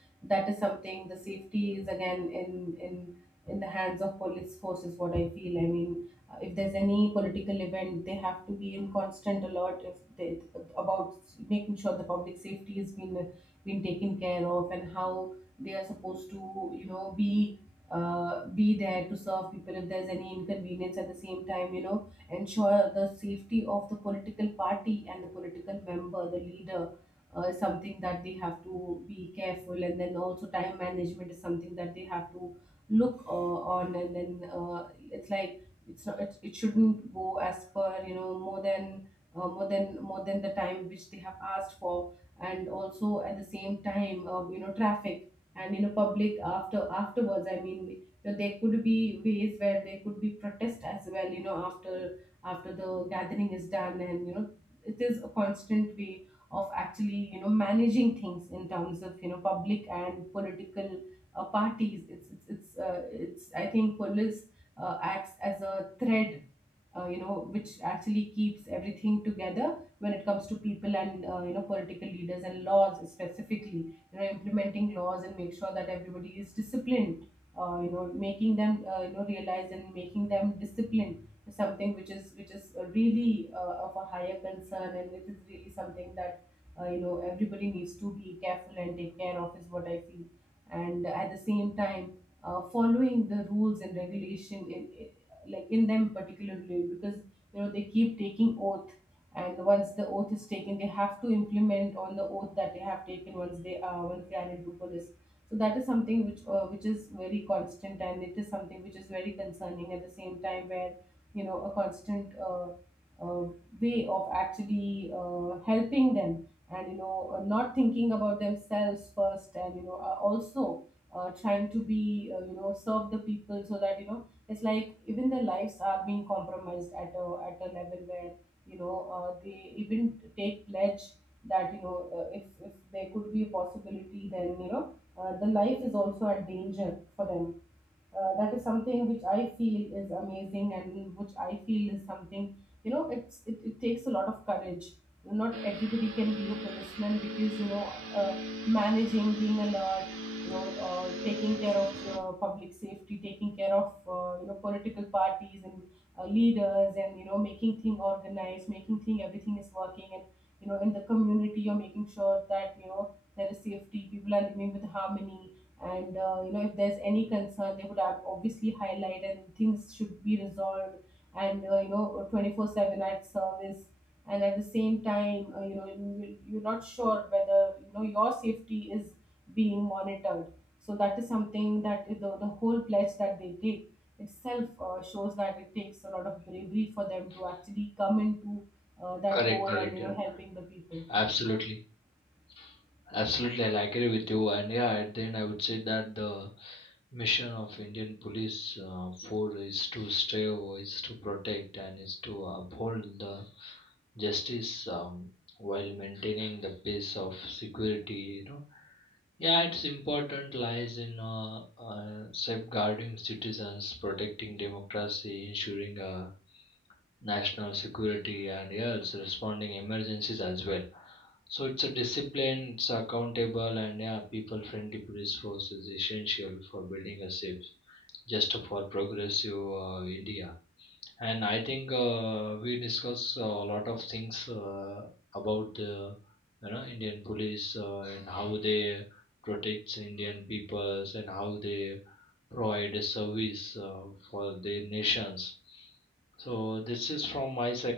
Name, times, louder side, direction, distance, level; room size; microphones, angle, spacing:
voice 1, 0.2-3.1 3.5-13.3 13.6-17.6 17.9-26.9 27.3-32.5 32.9-35.6 35.9-39.0 39.3-42.1 42.4-45.2 45.5-52.2 52.4-54.5 54.8-56.3 56.5-61.1 61.3-64.4 64.8-66.4 66.9-77.2 77.5-81.2 81.6-86.4 86.8-90.3 90.7-92.1 92.4-97.3 97.5-98.9 99.3-105.1 105.5-111.0 111.3-112.8 113.2-116.4 116.7-120.8 121.1-128.4 128.7-131.1 131.4-137.6 138.1-142.6 142.8-144.9 145.2-150.2 150.4-155.9 156.2-160.3 160.6-171.0 171.3-173.8 174.3-179.1 179.5-180.5 180.9-183.9 184.2-188.6 189.0-191.1, right 1 dB, 5° right, 0.7 m, -32 dB
sound 1, 145.5-152.2, equal, 80° right, 1.4 m, -39 dB
voice 2, 189.3-190.1 190.9-191.8 192.6-192.8 193.1-203.9 204.2-205.3 205.6-209.0 209.4-216.6 217.2-230.5 230.8-235.1 235.3-236.2 236.6-245.9 246.4-247.9, left 1 dB, 25° left, 2.0 m, -34 dB
7.7 x 7.0 x 2.4 m
head